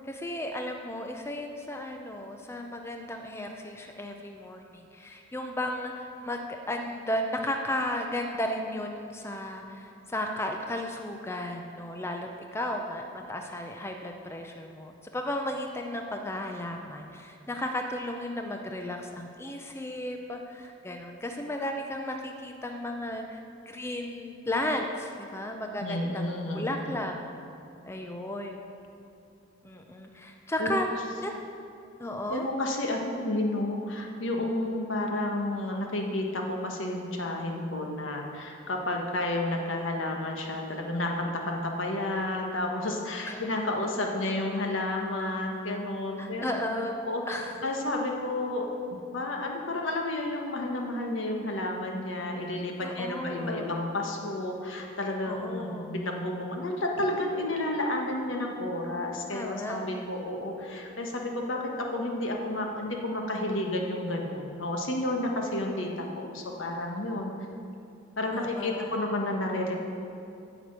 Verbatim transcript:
Kasi alam mo, isa yun sa ano, sa magandang ehersisyo every morning. Yung bang mag anda nakakaganda rin yun sa sa ka kalusugan 'no, lalo't ikaw ma mataas high high blood pressure mo. Sa pamamagitan ng paghahalaman, nakakatulong yun na mag-relax ang isip, gano'n. Kasi marami kang makikitang mga green plants, 'di ba? Mm, Magagandang mm. bulaklak, ayun. Mm. Tsaka Oo, na oo? pero kasi ano, eh, 'no, yung parang nakikita ko kasi yung tiyahin ko na kapagka yung naghahalaman siya talagang kinakanta-kanta pa yan, tapos kinakausap niya yung halaman, gano'n. Kaya Oo. oo, kaya sabi ko, ba ano, parang alam mo yun, yung mahal na mahal niya yung halaman niya, ililipat niya ng paiba-ibang Oo. paso, talagang Oo. pinagmumuna na talagang inilalaanan niya ng oras. Kaya Tama. sabi ko, oo. Kaya sabi ko, "Bakit ako hindi ako ma hindi ko makahiligan yung gano'n?" Oo, senior na kasi yung tita ko. So, parang yun, parang nakikita ko Oo. naman na naririnig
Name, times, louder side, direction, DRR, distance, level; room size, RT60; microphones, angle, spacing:
voice 1, 0.0-23.4 23.7-27.2 27.8-28.7 29.6-30.9 31.2-31.3 32.0-32.5 43.3-43.5 46.2-47.0 47.3-47.6 52.8-53.7 55.3-56.0 59.3-59.9 68.3-68.9, left 1 dB, 15° left, 3 dB, 0.5 m, -34 dB
voice 2, 25.8-27.0 30.6-30.8 32.3-47.4 47.6-48.7 49.1-67.3 68.2-69.7, left 1 dB, 75° left, 1 dB, 1.4 m, -31 dB
9.6 x 6.0 x 8.1 m, 2.6 s
head